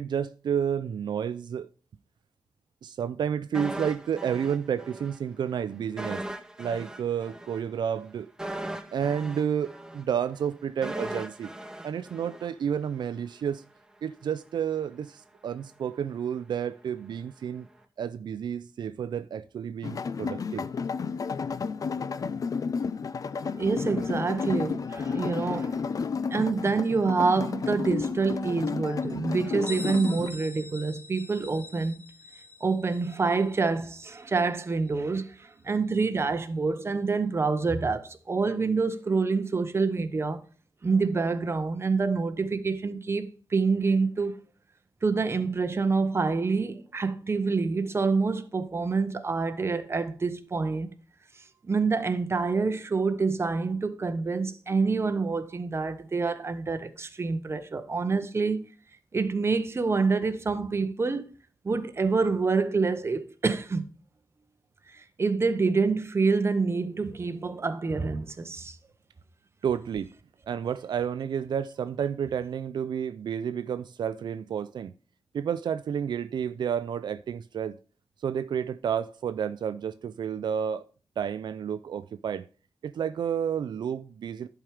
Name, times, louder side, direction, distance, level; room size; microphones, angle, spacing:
voice 1, 0.0-1.7 2.8-6.2 6.6-8.3 8.9-11.5 11.8-13.6 14.0-17.7 18.0-20.7 69.6-70.1 70.5-74.9 75.3-77.8 78.2-80.8 81.2-82.5 82.8-84.5, right 8 dB, 80° right, 0.4 m, -30 dB
sound 1, 3.5-5.2 5.4-5.6 6.0-13.0 13.3-13.5, right 1 dB, 10° right, 0.8 m, -38 dB
sound 2, 19.8-30.3, left 5 dB, 55° left, 0.5 m, -32 dB
voice 2, 23.3-25.8 26.3-32.0 32.6-40.4 40.8-44.4 45.0-50.9 51.6-58.7 59.1-61.3 61.6-63.9 64.9-68.8, right 4 dB, 35° right, 0.9 m, -27 dB
Bell, 29.7-35.2, left 2 dB, 25° left, 1.7 m, -44 dB
11.0 x 4.7 x 4.9 m
wide cardioid pair, 105°, 7 cm